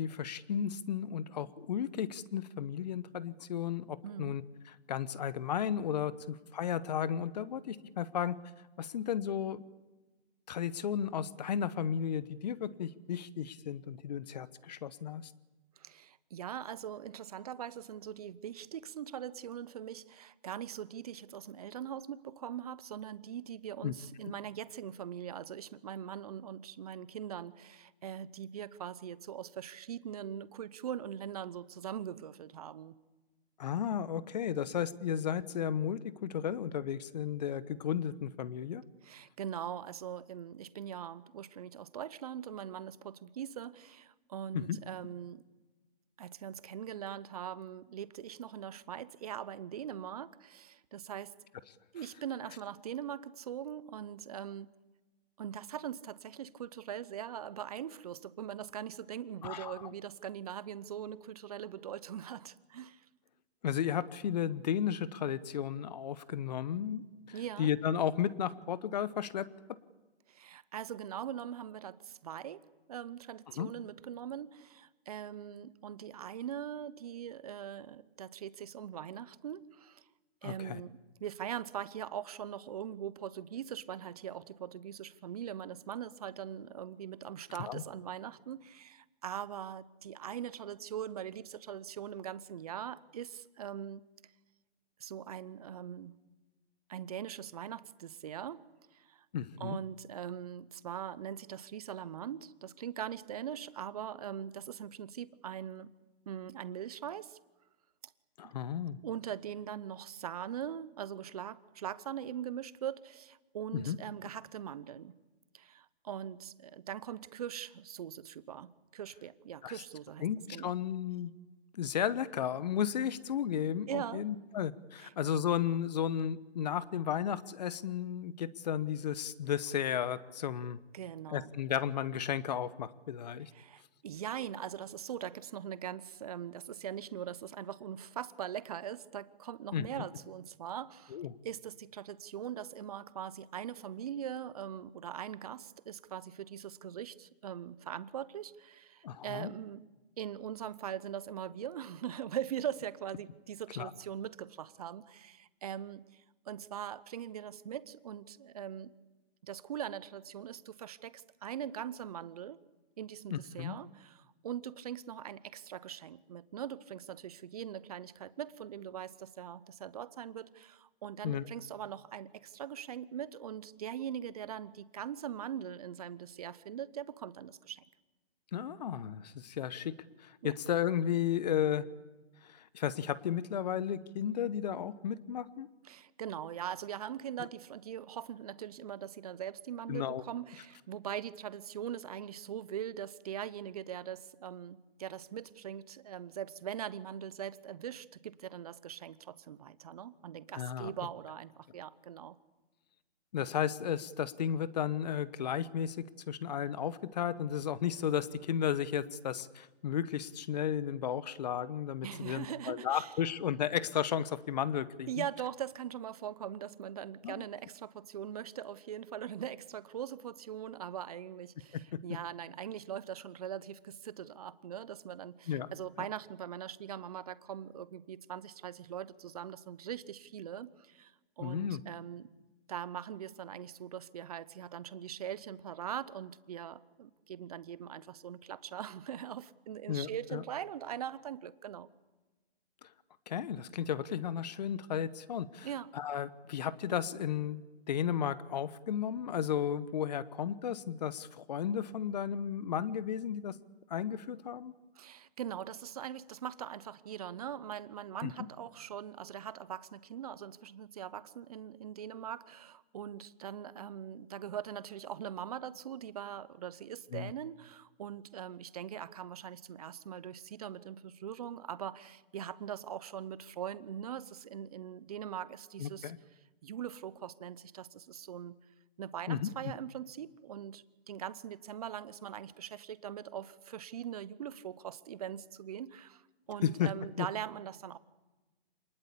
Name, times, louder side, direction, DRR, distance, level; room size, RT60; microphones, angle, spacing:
voice 1, 0.0-4.4 4.9-8.4 8.8-9.6 10.5-15.3 23.8-23.9 33.6-38.8 44.5-44.8 59.4-59.7 63.6-67.0 67.6-69.5 73.6-73.7 80.4-80.8 87.6-87.8 99.3-99.8 108.4-109.0 113.7-114.0 119.6-119.7 120.2-121.3 121.7-130.8 131.3-133.5 139.7-139.9 141.1-141.3 149.0-149.5 153.8-153.9 163.3-163.8 171.2-171.4 178.5-179.9 180.2-181.8 182.5-185.7 189.9-190.2 200.5-200.9 203.3-206.0 206.3-215.2 217.2-217.4 221.9-222.0 225.5-225.7 231.4-231.8 239.9-240.4 243.3-245.7 245.9-247.6 247.9-253.5 253.9-254.7 258.2-258.3 267.1-267.3 275.8-276.2 279.3-279.5 286.6-286.9 287.2-287.3, left 9 dB, 40° left, 17 dB, 1.0 m, -34 dB
voice 2, 4.0-4.4 15.8-33.0 39.0-45.4 46.2-51.3 51.9-54.7 55.4-63.0 67.3-67.7 70.3-72.6 72.9-80.0 80.4-94.0 95.0-96.2 96.9-98.6 98.9-99.3 99.6-105.9 106.3-107.4 108.0-108.1 108.4-108.5 109.0-115.2 115.5-120.7 123.9-124.3 125.0-125.1 130.9-131.5 133.5-141.2 141.4-149.8 150.2-158.9 159.4-162.6 163.0-177.8 180.4-180.5 185.8-202.4 212.0-213.1 215.1-232.3 232.7-241.9 245.6-245.9 255.0-276.1 276.6-278.6 279.0-288.0, right 10 dB, 35° right, 18 dB, 0.8 m, -41 dB
27.5 x 20.0 x 8.5 m, 1.2 s
hypercardioid pair, 155°, 33 cm